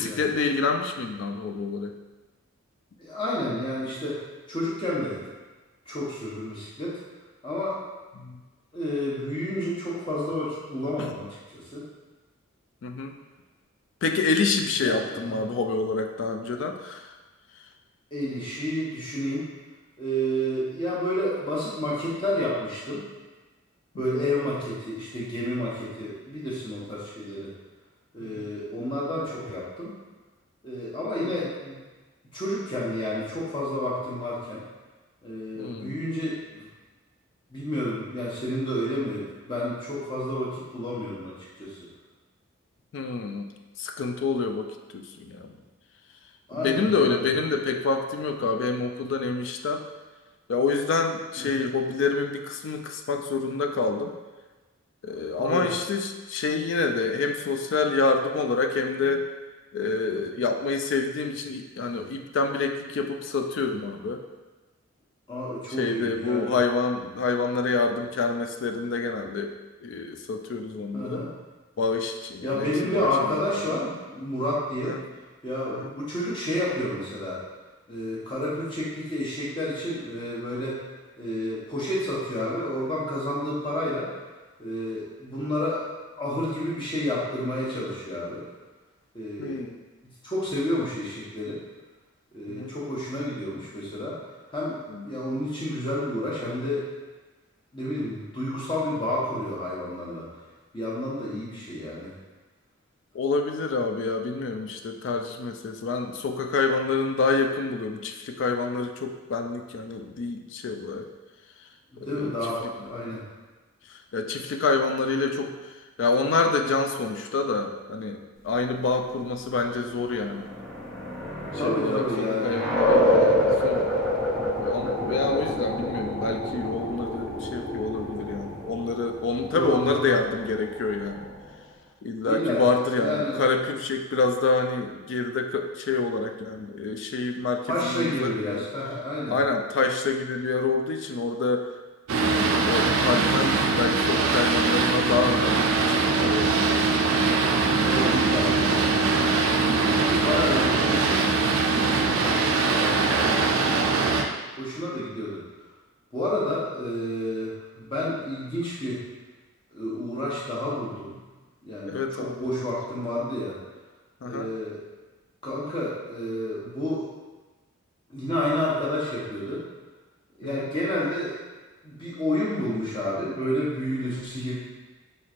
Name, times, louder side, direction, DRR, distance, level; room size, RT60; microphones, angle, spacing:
voice 1, 0.0-1.9 8.2-8.4 11.0-11.1 12.8-13.2 14.0-17.1 24.1-24.3 28.2-28.5 31.2-31.5 35.6-36.0 42.9-43.5 43.8-44.7 44.9-45.5 46.5-49.8 50.5-54.1 55.0-59.3 59.7-64.2 65.8-69.5 69.8-71.2 71.8-73.5 74.8-75.0 75.7-75.9 89.4-89.8 92.5-92.7 94.9-95.1 103.1-111.1 112.0-112.3 114.1-115.5 116.0-120.5 121.6-123.9 124.6-131.3 132.0-138.7 139.3-141.7 142.2-146.9 161.9-162.6 164.2-164.5 170.4-170.7 174.1-174.3, left 4 dB, 60° left, 4 dB, 0.3 m, -27 dB
voice 2, 3.0-4.2 4.5-5.2 5.9-7.0 7.4-7.8 8.7-11.4 11.7-11.9 14.8-15.4 18.1-19.5 20.0-23.0 23.9-27.5 28.1-29.9 30.6-31.8 32.3-34.6 35.2-36.7 37.5-41.8 46.5-47.3 51.4-51.6 55.4-55.7 65.3-66.5 70.9-71.3 72.4-75.0 75.4-77.4 77.9-80.8 81.2-84.1 84.6-85.8 86.2-88.4 89.1-89.6 90.2-91.6 92.3-94.2 94.5-96.8 97.7-100.3 100.7-102.1 111.9-113.2 121.4-122.6 129.5-130.1 132.2-133.4 137.6-139.4 147.7-149.2 149.5-151.4 151.9-154.2 154.6-155.4 156.1-159.0 159.7-161.2 161.6-163.6 164.2-164.8 165.4-167.1 168.1-169.6 170.4-171.4 171.8-174.6, left 1 dB, 25° left, -6 dB, 0.8 m, -30 dB
sound 1, 120.1-131.5, left 1 dB, ahead, 0.5 m, -27 dB
Boat Water vehicle, 142.1-154.2, right 4 dB, 85° right, 0.4 m, -22 dB
4.1 x 3.1 x 2.4 m, 1.2 s
head